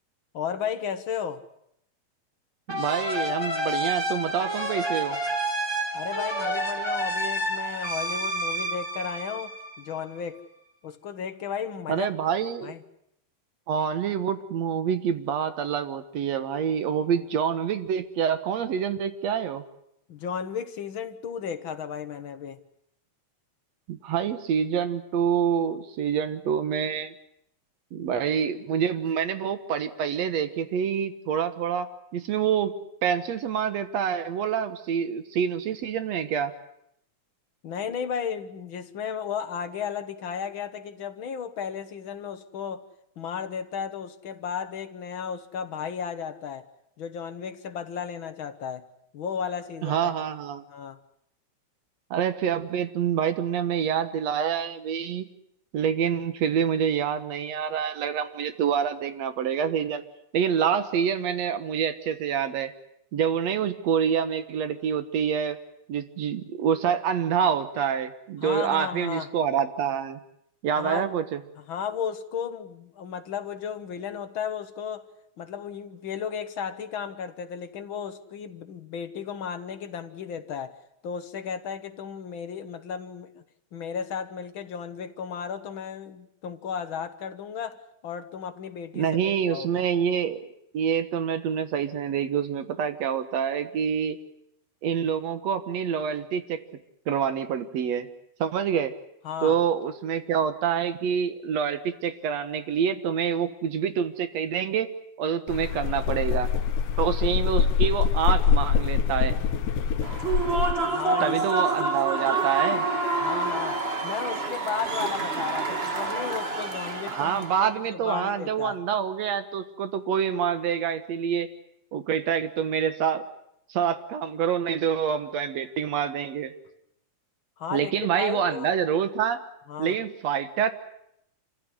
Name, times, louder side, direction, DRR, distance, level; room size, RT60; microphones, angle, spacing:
voice 1, 0.3-1.4 5.9-10.4 10.8-12.1 12.6-12.8 20.1-22.6 37.6-42.8 43.2-46.7 47.0-48.9 49.1-50.1 50.7-51.0 68.4-69.3 70.8-71.1 71.6-75.1 75.4-80.8 81.0-83.4 83.7-89.8 99.2-99.6 110.8-111.5 113.2-118.8 127.6-127.9 128.2-128.7 129.7-130.0, left 7 dB, 55° left, 9 dB, 1.6 m, -34 dB
sound 1, 2.7-10.1, right 1 dB, 10° right, 3.8 m, -29 dB
voice 2, 2.7-5.2 11.9-12.7 13.7-19.6 23.9-27.1 27.9-31.9 32.1-32.7 33.0-36.5 49.8-50.6 52.1-55.3 55.7-60.0 60.3-62.7 63.1-65.6 65.9-70.2 70.6-71.4 88.9-90.4 90.7-94.2 94.8-96.6 97.1-98.1 98.4-98.9 99.4-104.9 105.2-106.5 107.0-109.3 111.2-112.9 117.1-121.5 121.9-123.2 123.7-126.5 127.7-129.4 129.8-130.7, right 8 dB, 65° right, 10 dB, 2.4 m, -26 dB
sound 2, 105.5-110.7, left 7 dB, 80° left, 2.8 m, -24 dB
Human voice / Cheering / Applause, 110.0-117.7, right 3 dB, 25° right, 1.4 m, -28 dB
26.5 x 15.5 x 10.0 m, 0.77 s
omnidirectional pair, 3.5 m